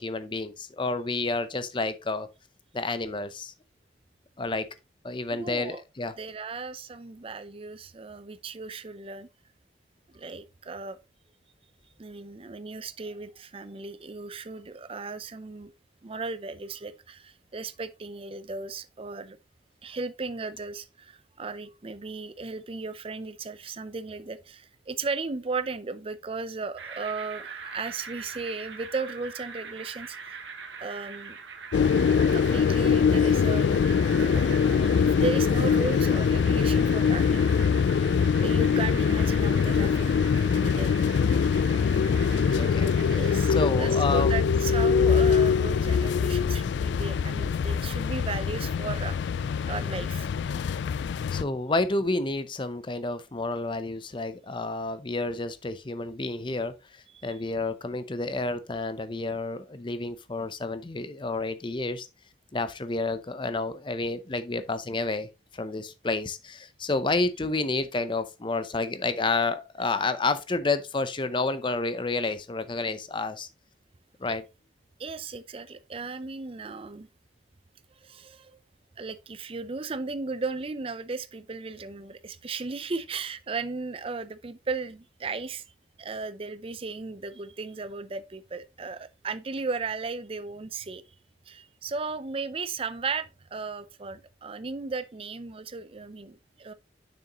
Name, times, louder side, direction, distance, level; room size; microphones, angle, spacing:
voice 1, 0.0-2.3 2.7-3.5 4.4-4.7 5.0-6.2 42.2-43.2 43.5-44.3 44.9-45.2 51.3-62.1 62.5-73.5 74.2-74.4, left 3 dB, 25° left, 0.6 m, -30 dB
voice 2, 5.3-5.8 6.2-9.3 10.1-11.0 12.0-15.7 16.0-19.4 19.8-30.4 30.8-31.4 32.3-33.8 34.1-37.4 38.4-40.1 40.4-40.9 43.1-50.3 57.1-57.4 69.8-70.1 74.3-74.4 75.0-77.1 78.0-78.6 79.0-85.6 86.0-91.0 91.5-96.7, right 4 dB, 30° right, 0.5 m, -36 dB
sound 1, 26.8-43.6, right 5 dB, 85° right, 1.3 m, -42 dB
sound 2, 31.7-51.4, left 6 dB, 70° left, 0.3 m, -23 dB
6.9 x 6.2 x 2.9 m
head